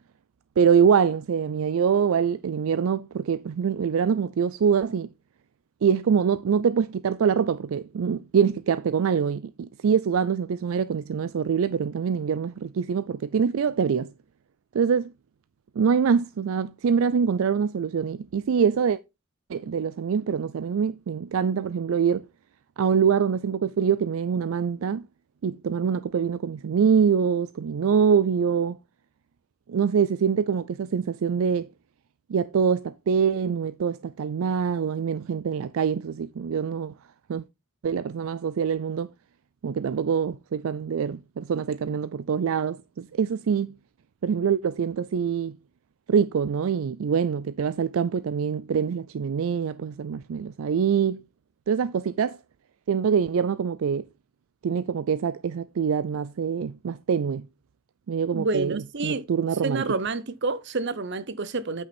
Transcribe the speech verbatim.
Pero igual, no sé, mira, yo igual el invierno, porque por ejemplo el verano como que yo sudas y, y es como no, no te puedes quitar toda la ropa porque mm, tienes que quedarte con algo y, y sigues sudando si no tienes un aire acondicionado es horrible, pero en cambio en invierno es riquísimo porque tienes frío, te abrigas. Entonces, no hay más, o sea, siempre vas a encontrar una solución. Y, y sí, eso de, de, de los amigos, pero no sé, a mí me, me encanta, por ejemplo, ir a un lugar donde hace un poco de frío, que me den una manta y tomarme una copa de vino con mis amigos, con mi novio. No sé, se siente como que esa sensación de ya todo está tenue, todo está calmado, hay menos gente en la calle, entonces sí, como yo no, no soy la persona más social del mundo, como que tampoco soy fan de ver personas ahí caminando por todos lados. Entonces, eso sí, por ejemplo, lo siento así rico, ¿no? Y, y bueno, que te vas al campo y también prendes la chimenea, puedes hacer marshmallows ahí. Todas esas cositas, siento que en invierno como que tiene como que esa, esa actividad más, eh, más tenue, medio como Bueno, que sí, nocturna suena romántica. romántico, suena romántico ese poner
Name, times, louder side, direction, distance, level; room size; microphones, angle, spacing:
voice 1, 0.6-5.1 5.8-14.1 14.7-15.1 15.8-19.0 19.5-22.2 22.8-25.1 25.4-28.8 29.7-31.7 32.3-36.9 37.3-37.4 37.8-39.1 39.6-43.7 44.2-45.6 46.1-51.2 51.7-52.4 52.9-54.1 54.6-57.5 58.1-59.8, right 7 dB, 70° right, 0.4 m, -24 dB
voice 2, 58.3-59.2 59.6-61.8, right 3 dB, 55° right, 0.8 m, -28 dB
8.2 x 6.2 x 4.3 m
head